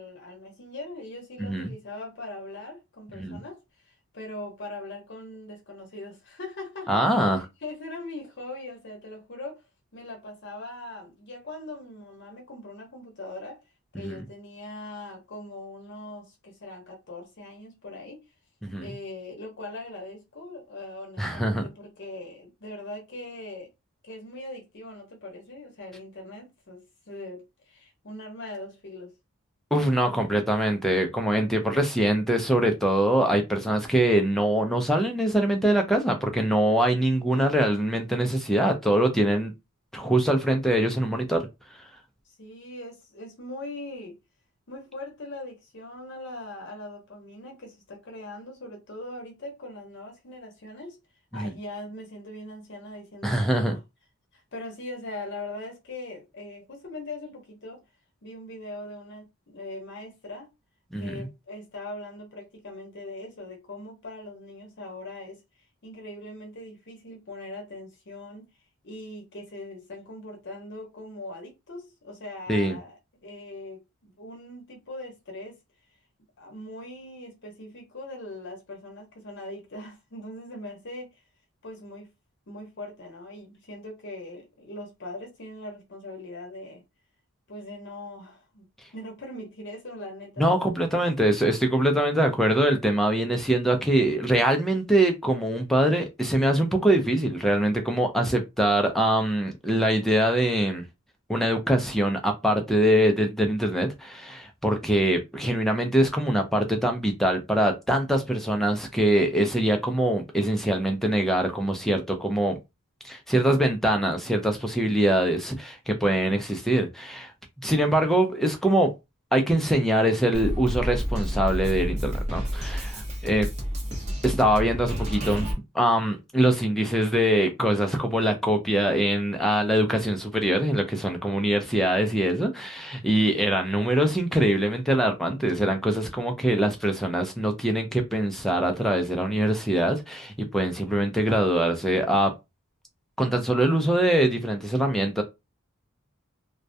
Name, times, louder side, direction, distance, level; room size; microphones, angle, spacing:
voice 1, 0.0-9.6 9.9-13.6 13.9-18.2 18.8-23.7 24.0-29.1 30.1-30.3 42.2-44.2 44.7-51.0 51.3-53.8 54.3-57.8 58.2-60.5 61.0-65.4 65.8-68.5 68.8-75.6 76.4-81.2 81.6-82.1 82.5-86.8 87.5-88.7 88.9-90.5, left 2 dB, 50° left, 0.7 m, -41 dB
voice 2, 1.4-1.7 3.2-3.4 6.9-7.4 14.0-14.2 18.6-18.9 21.2-21.6 29.7-39.5 39.9-41.4 51.3-51.5 53.2-53.7 60.9-61.3 72.5-72.8 90.4-100.8 101.3-112.6 113.0-117.3 117.6-118.9 119.3-123.5 124.2-125.5 125.7-142.3 143.2-145.2, right 1 dB, ahead, 0.3 m, -23 dB
Drum kit, 120.3-125.5, equal, 30° right, 0.7 m, -29 dB
2.2 x 2.1 x 2.6 m
head